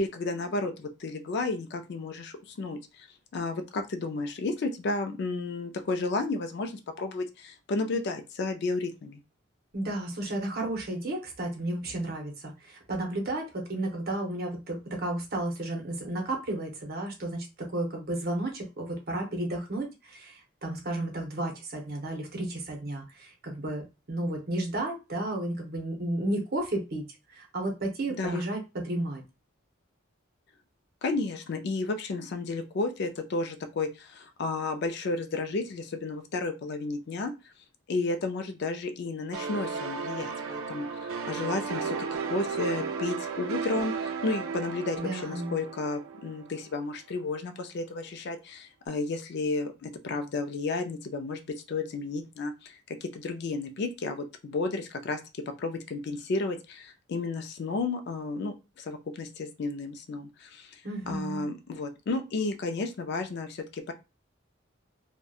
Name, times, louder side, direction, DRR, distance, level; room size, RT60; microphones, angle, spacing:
voice 1, 0.0-3.1 3.3-6.7 7.0-9.2 28.2-28.5 31.0-37.3 37.9-42.0 42.3-51.4 51.7-55.2 55.6-60.8 61.1-63.9, left 3 dB, 55° left, 7 dB, 0.4 m, -32 dB
voice 2, 9.7-23.8 24.1-27.0 27.3-29.2 45.0-45.6 60.8-61.5, right 1 dB, 50° right, 2 dB, 0.8 m, -33 dB
sound 1, 39.3-46.8, right 5 dB, 85° right, 0.4 m, -34 dB
2.7 x 2.1 x 2.3 m, 0.27 s
head